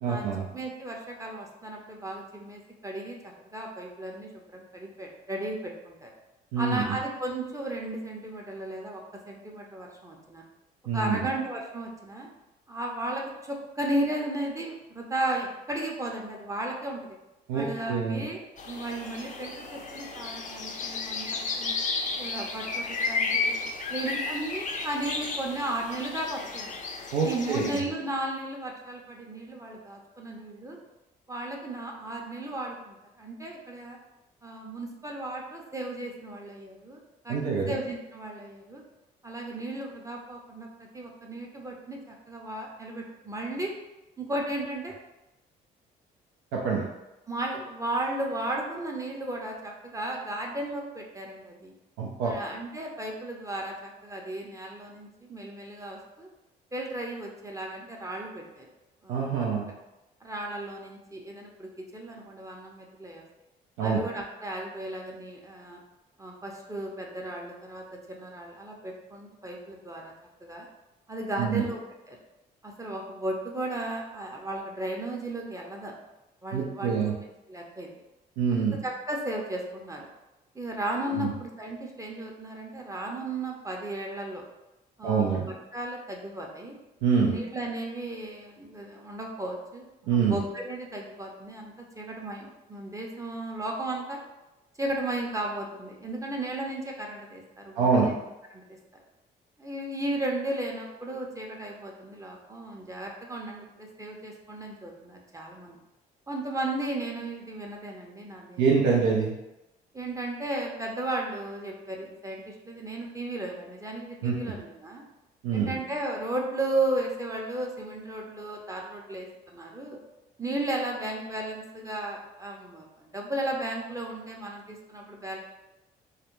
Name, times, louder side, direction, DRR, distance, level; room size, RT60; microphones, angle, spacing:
voice 1, 0.0-0.4 6.5-6.8 10.9-11.2 17.5-18.2 27.1-27.8 37.3-37.7 46.5-46.8 52.0-52.3 59.1-59.7 63.8-64.0 71.4-71.6 76.5-77.1 78.4-78.8 81.1-81.3 85.0-85.5 87.0-87.3 90.1-90.4 97.8-98.1 108.6-109.3 114.2-114.5 115.4-115.7, right 5 dB, 85° right, -3 dB, 0.4 m, -25 dB
voice 2, 0.5-6.1 6.6-10.4 10.9-12.3 12.7-17.2 17.5-21.7 22.2-26.7 27.2-30.8 31.3-34.0 34.4-38.8 39.2-43.7 44.2-45.0 47.3-51.7 52.2-56.3 56.7-58.7 59.0-59.5 60.2-63.2 63.8-65.8 66.2-70.1 70.4-70.7 71.1-71.8 72.1-72.2 72.6-75.9 76.4-77.1 77.5-77.9 78.5-80.1 80.5-84.4 85.0-86.8 87.2-89.9 90.1-94.2 94.8-98.2 98.5-98.8 99.6-105.8 106.3-108.6 109.9-115.0 115.5-120.0 120.4-125.4, right 1 dB, 15° right, -1 dB, 0.6 m, -35 dB
sound 1, 18.6-27.8, left 4 dB, 40° left, 0.5 m, -33 dB
2.3 x 2.1 x 3.0 m, 0.97 s
hypercardioid pair, 55°, 21 cm